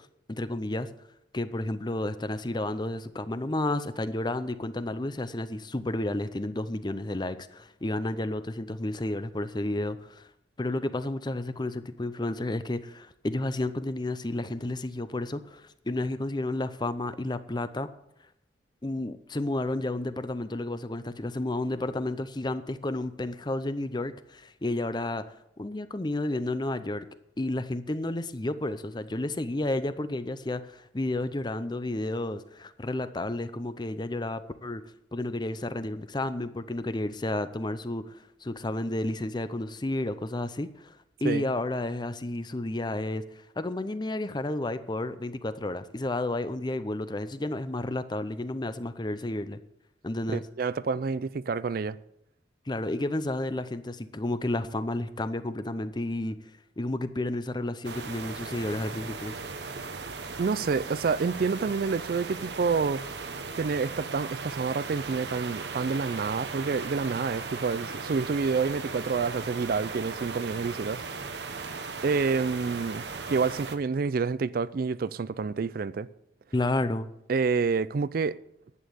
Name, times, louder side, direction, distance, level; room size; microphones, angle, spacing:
voice 1, 0.3-0.9 1.3-10.2 10.6-17.9 18.8-25.2 25.6-27.1 27.4-34.8 35.1-38.1 38.4-40.9 41.2-43.2 43.6-49.6 50.0-50.4 52.7-56.4 56.8-59.4 76.5-77.1, left 1 dB, 25° left, 0.7 m, -31 dB
voice 2, 50.3-52.0 60.4-63.0 63.6-71.0 71.3-71.6 72.0-73.0 73.3-76.1 77.3-78.4, right 5 dB, 55° right, 0.4 m, -28 dB
sound 1, 57.8-73.8, right 4 dB, 70° right, 1.0 m, -37 dB
11.5 x 8.6 x 6.9 m
head